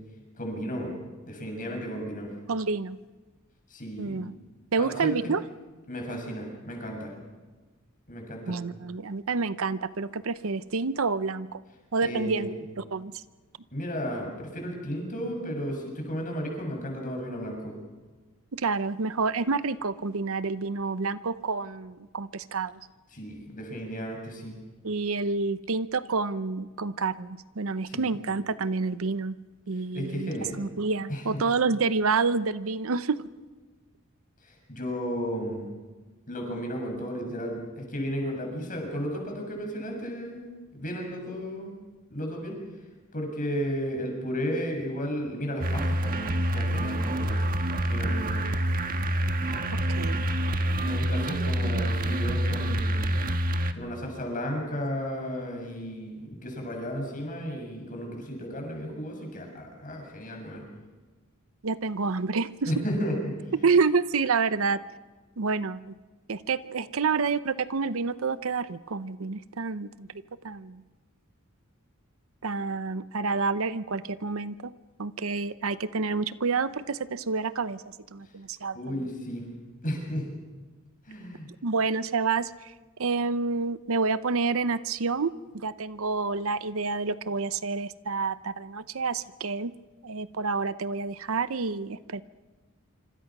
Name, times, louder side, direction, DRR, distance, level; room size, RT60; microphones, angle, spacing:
voice 1, 0.4-0.9 1.3-2.3 3.7-4.2 4.8-5.1 5.9-7.1 8.1-8.6 12.0-12.6 13.7-17.7 23.1-24.5 27.9-28.1 29.9-30.7 31.1-31.4 34.4-35.7 36.3-41.8 42.1-42.5 43.1-47.4 47.9-48.4 50.7-53.2 53.7-60.6 62.7-63.4 78.7-79.4 79.8-80.3 81.0-81.5, equal, 40° left, 2 dB, 7.0 m, -34 dB
voice 2, 2.5-3.0 4.0-4.3 4.7-5.4 8.5-11.6 11.9-13.2 18.5-22.8 24.8-29.4 29.7-33.3 49.9-50.2 51.3-51.9 61.6-62.7 63.6-64.8 65.4-65.8 66.3-70.1 70.4-70.8 72.4-74.7 75.0-77.8 78.1-79.1 81.6-82.7 83.0-89.7 90.0-92.2, right 4 dB, 70° right, 14 dB, 0.7 m, -28 dB
sound 1, 45.6-53.7, right 1 dB, 40° right, 1.5 m, -27 dB
26.0 x 26.0 x 6.1 m, 1.3 s
head